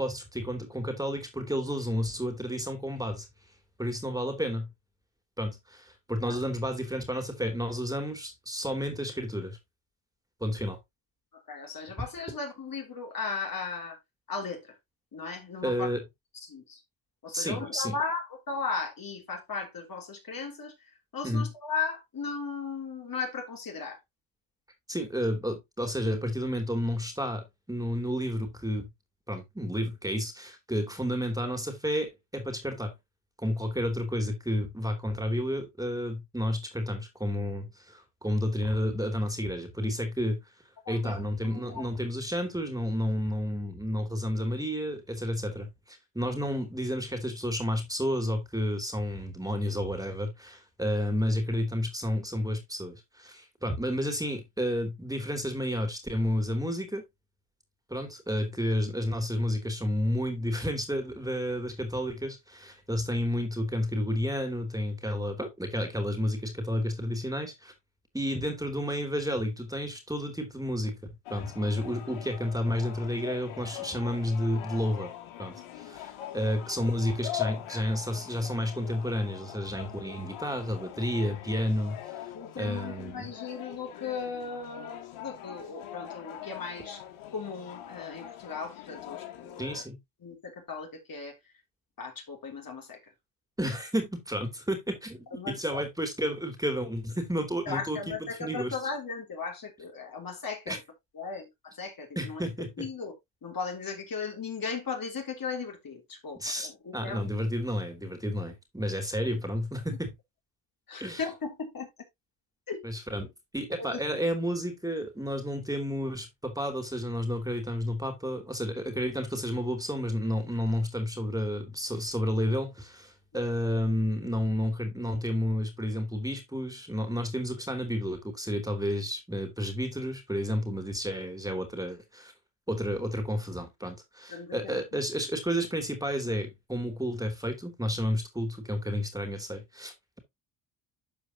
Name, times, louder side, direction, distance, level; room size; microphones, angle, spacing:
voice 1, 0.0-3.3 3.8-4.7 5.4-9.6 10.4-10.8 15.6-16.0 17.3-17.9 21.2-21.5 24.9-28.9 29.3-32.9 33.4-40.4 40.9-57.0 57.9-67.7 68.1-71.0 71.3-75.1 75.4-82.0 82.6-83.3 89.6-90.0 93.6-98.8 100.7-100.8 102.1-102.9 106.4-110.1 111.0-111.2 112.8-132.3 132.7-140.2, equal, 5° right, 3.1 m, -31 dB
voice 2, 11.3-14.0 14.3-14.7 15.1-15.9 16.4-16.8 17.2-20.7 21.1-24.0 40.9-41.8 82.3-87.0 87.3-89.8 90.2-91.3 92.0-93.0 95.3-95.8 97.7-100.8 101.1-102.4 102.8-103.1 103.4-107.3 109.9-110.0 110.9-111.9 112.7-112.8 113.8-114.0 123.3-123.5 134.3-134.8, left 5 dB, 45° left, 3.4 m, -36 dB
sound 1, 71.2-89.8, left 12 dB, 85° left, 1.6 m, -42 dB
13.0 x 4.6 x 2.9 m
cardioid pair, 75°, 48 cm